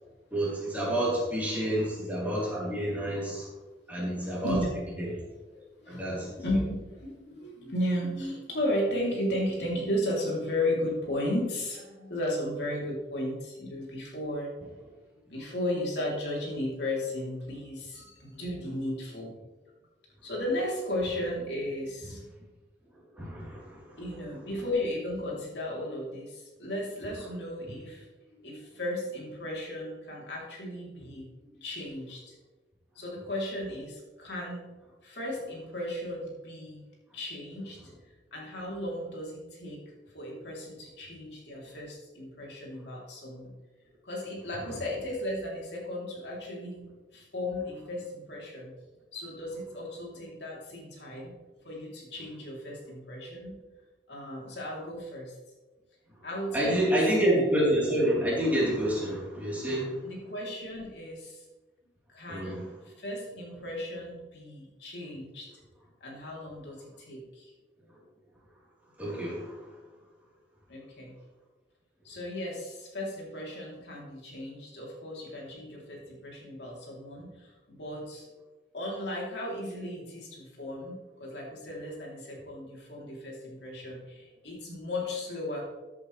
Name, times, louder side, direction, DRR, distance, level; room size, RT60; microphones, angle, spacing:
voice 1, 0.3-3.5 3.9-4.6 5.0-5.1 5.9-6.3 23.2-24.0 56.5-60.0 62.3-62.6 69.0-69.7, right 1 dB, 10° right, -7 dB, 3.8 m, -28 dB
voice 2, 5.5-14.5 15.3-19.3 20.2-22.3 24.0-32.3 32.9-34.6 35.0-36.8 37.1-37.8 38.3-39.8 40.1-43.5 44.0-46.9 47.1-48.7 49.1-51.3 51.6-53.6 54.1-55.3 56.2-57.0 60.0-61.5 62.1-65.5 66.0-67.5 70.7-71.1 72.0-78.3 78.7-85.6, left 1 dB, 80° left, -3 dB, 3.4 m, -35 dB
14.5 x 8.4 x 3.4 m, 1.2 s
head